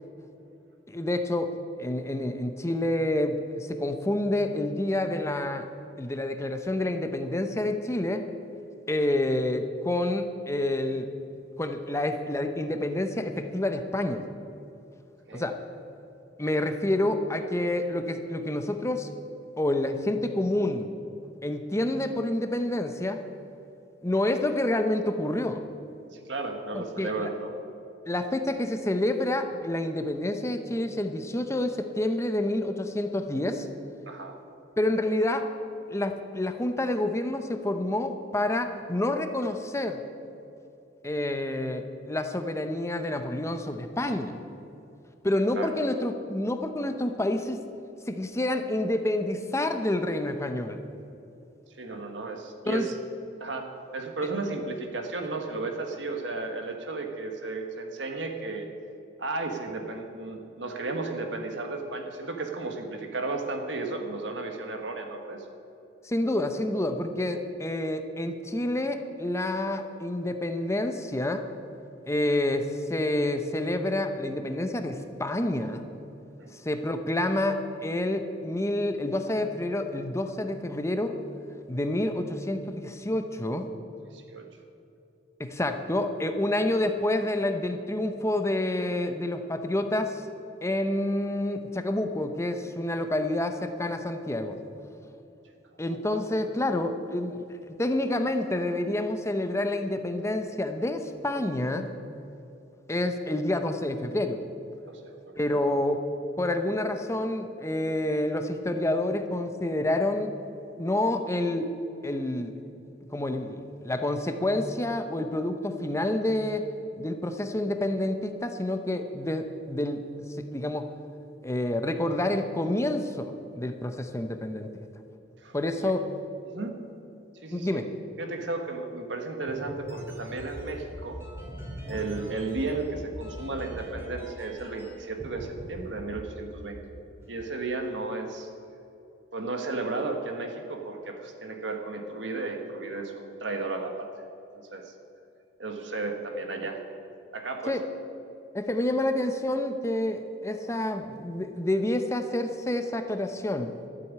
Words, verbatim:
De hecho, en, en, en Chile se confunde el día de la, de la declaración de la independencia de Chile eh, con, el, con la, la independencia efectiva de España. O sea, me refiero a que lo que, lo que nosotros o la gente común entiende por independencia no es lo que realmente ocurrió. Sí, claro, claro, se celebra. La fecha que se celebra la independencia de Chile es el dieciocho de septiembre de mil ochocientos diez, pero en realidad la, la Junta de Gobierno se formó para no reconocer eh, la soberanía de Napoleón sobre España, pero no porque, nuestro, no porque nuestros países se quisieran independizar del reino español. Sí, no, no, no, es... Entonces, es, ajá, es, pero es una simplificación, ¿no? Si lo ves así, o sea, el hecho de que se, se enseñe que, ay, se independ... nos queríamos independizar de España, siento que es como simplificar bastante y eso nos da una visión errónea, ¿no? De eso. Sin duda, sin duda, porque eh, en Chile la independencia eh, se celebra, la independencia de España se proclama el, mil, el, doce de febrero, el doce de febrero de mil ochocientos dieciocho. dieciocho. Exacto, eh, un año después de la, del triunfo de, de los patriotas en Chacabuco, que es una localidad cercana a Santiago. Entonces, claro, eh, técnicamente deberíamos celebrar la independencia de España es el día doce de febrero. Pero por alguna razón eh, los historiadores consideraron no el, el, como el, la consecuencia o el producto final de, del proceso independentista, sino que de, del, digamos, eh, recordar el comienzo del proceso independentista. Por eso, sí, sí, dime. Sí. Fíjate que es algo que me parece interesante porque también en México el, el día en el que se consuma la independencia es el veintisiete de septiembre de mil ochocientos veinte y ese día no es, pues no es celebrado aquí en México porque pues tiene que ver con Iturbide y Iturbide es un traidor a la patria. Entonces eso sucede también allá. Acá pues... Sí. Es que me llama la atención que esa, debiese hacerse esa aclaración.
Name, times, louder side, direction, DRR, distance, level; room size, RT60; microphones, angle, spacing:
voice 1, 0.9-1.5 1.8-5.7 6.0-8.2 8.9-11.1 11.6-14.3 15.3-15.6 16.4-19.1 19.6-20.9 21.4-23.2 24.0-25.6 26.7-27.3 28.1-33.7 34.8-35.5 35.9-40.0 41.0-44.4 45.2-47.6 48.1-50.8 52.7-52.9 66.0-71.4 72.1-75.9 76.5-81.2 81.7-83.7 85.4-90.2 90.6-94.6 95.8-97.4 97.8-101.9 102.9-104.4 105.4-106.0 106.4-110.3 110.8-111.7 112.0-112.5 113.1-116.6 117.0-120.0 120.4-120.9 121.4-124.8 125.5-126.1 127.5-127.9 147.7-147.8 148.5-153.7, left 1 dB, 15° left, 7 dB, 0.7 m, -28 dB
voice 2, 26.1-27.5 34.0-34.4 45.5-45.7 51.8-52.9 53.4-58.7 59.2-65.4 76.4-76.5 84.1-84.4 96.1-96.2 104.8-105.6 125.4-125.5 125.8-125.9 126.5-126.7 127.4-127.8 128.2-131.2 131.9-138.5 139.3-144.1 144.5-144.9 145.6-146.8 147.3-147.7, right 3 dB, 85° right, 4 dB, 1.6 m, -34 dB
sound 1, 129.5-134.9 135.2-135.6 136.0-137.4, equal, 15° right, 2.8 m, -41 dB
12.5 x 7.8 x 8.5 m, 2.8 s
head